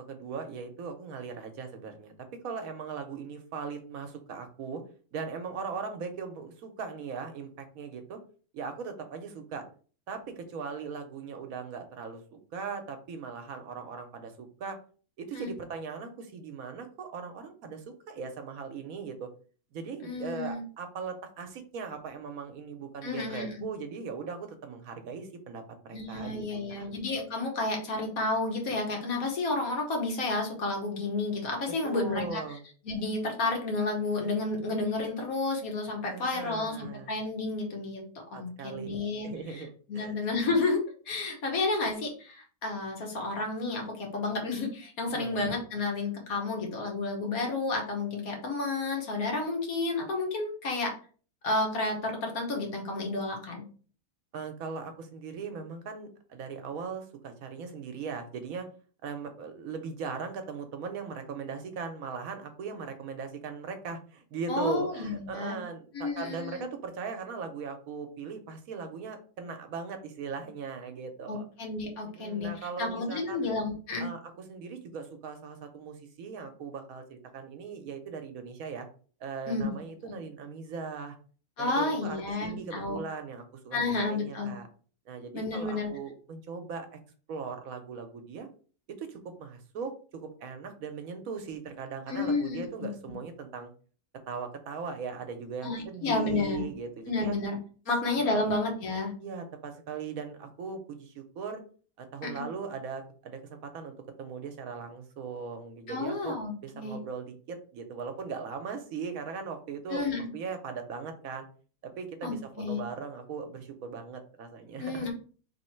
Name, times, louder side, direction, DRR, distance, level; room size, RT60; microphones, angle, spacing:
voice 1, 0.1-4.8 5.1-8.2 8.5-9.6 10.1-14.8 15.2-19.3 19.7-26.9 31.8-32.6 36.0-37.1 38.3-38.9 39.2-40.2 41.3-41.4 45.1-45.5 54.3-58.7 59.0-71.5 72.0-73.5 74.0-78.9 79.2-81.2 81.6-84.7 85.1-87.0 87.3-88.5 89.0-93.7 94.3-97.4 98.3-98.5 99.2-101.6 102.0-106.4 106.6-111.5 111.8-112.4 112.7-115.1, right 5 dB, 70° right, 7 dB, 1.1 m, -39 dB
voice 2, 20.0-20.6 23.0-23.5 25.9-32.4 32.8-38.0 38.3-50.9 51.4-53.7 64.5-65.6 65.9-66.6 71.3-72.5 72.8-74.1 79.5-79.7 80.1-80.2 81.6-83.0 83.7-84.5 85.3-85.9 92.1-92.9 95.6-96.6 97.1-97.6 97.8-99.1 102.2-102.3 105.9-107.0 109.9-110.3 112.2-112.8 114.8-115.1, left 3 dB, 70° left, 1 dB, 1.6 m, -31 dB
3.2 x 3.1 x 4.3 m, 0.41 s
omnidirectional pair, 1.6 m